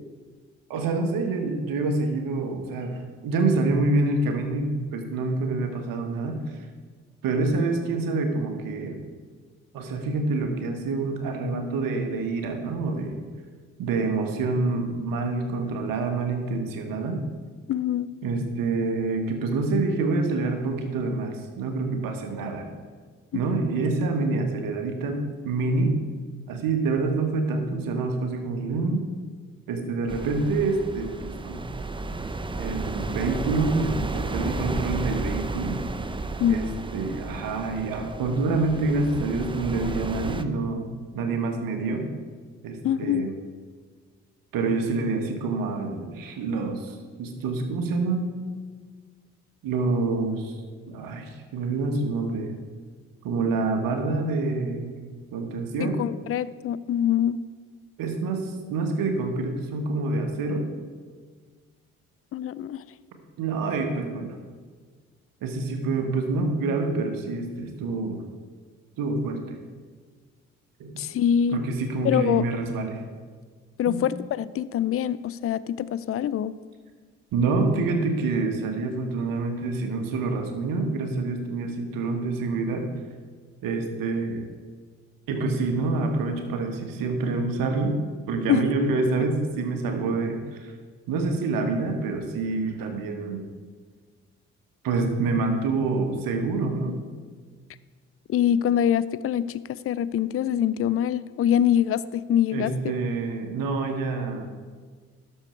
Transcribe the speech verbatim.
O sea, no sé, yo, yo iba seguido, o sea, ya me sabía muy bien el camino y pues nunca me había pasado nada. Pero esa vez, quién sabe, como que, o sea, fíjate lo que hace un arrebato de, de ira, ¿no? O de, de emoción mal controlada, mal intencionada. Ujú. Este, que pues no sé, dije, voy a acelerar un poquito de más, no creo que pase nada, ¿no? Y esa mini aceleradita, mini, así, de verdad no fue tanto, o sea, no, fue así como, mm, este, de repente, este, pues el vehículo, este, perdí control del vehículo, Mm. este, ajá, y afortunadamente, gracias a Dios, no le di a nadie, no, nadie más me dio, Ujú. este, pero yo sí le di así como a los, estos, ¿cómo se llaman? Los, ay, me olvidan su nombre, como la barda de De contención, concreto. Ujú. es más, más que de concreto, son como de acero. A la madre. No, y pues bueno, ese sí fue, pues no grave, pero sí, este, estuvo, estuvo fuerte, Sí, porque sí como me, me pero, resbalé. pero fuerte para ti también. O sea, ¿a ti te pasó algo? No, fíjate que salí afortunadamente sin un solo rasguño, gracias a Dios tenía cinturón de seguridad, este, y pues sí, ¿no? Aprovecho para decir siempre usarlo, porque a mí yo creo que esa vez sí me salvó de, no sé si la vida, pero sí también, pues me mantuvo seguro, ¿no? Y cuando llegaste con la chica, ¿se arrepintió, se sintió mal? O ya ni llegaste, ni llegaste. Este, no, ella,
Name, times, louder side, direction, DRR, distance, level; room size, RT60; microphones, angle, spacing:
voice 1, 0.7-6.7 7.2-9.0 9.7-13.2 13.8-17.2 18.2-22.7 23.3-26.0 26.5-29.0 29.7-31.7 32.6-35.8 36.5-36.7 36.9-40.8 41.1-42.0 42.6-43.3 44.5-48.3 49.6-50.6 50.9-52.5 53.2-55.1 55.3-56.0 58.0-60.7 63.4-64.4 65.4-68.2 69.0-69.6 70.8-70.9 71.5-73.0 73.9-74.0 77.3-82.9 83.6-84.4 85.3-87.9 88.3-90.7 91.1-93.4 94.8-97.0 102.5-104.5, right 3 dB, 70° right, 4 dB, 1.6 m, -27 dB
voice 2, 17.7-18.1 23.3-23.4 36.4-36.8 42.8-43.3 55.8-57.4 62.3-62.8 71.0-71.6 72.0-72.5 73.8-76.5 88.5-88.7 98.3-102.7, left 10 dB, 40° left, 17 dB, 0.5 m, -24 dB
sound 1, 30.1-40.4, right 3 dB, 15° right, 0.7 m, -32 dB
11.5 x 6.8 x 4.6 m, 1.6 s
hypercardioid pair, 55°, 34 cm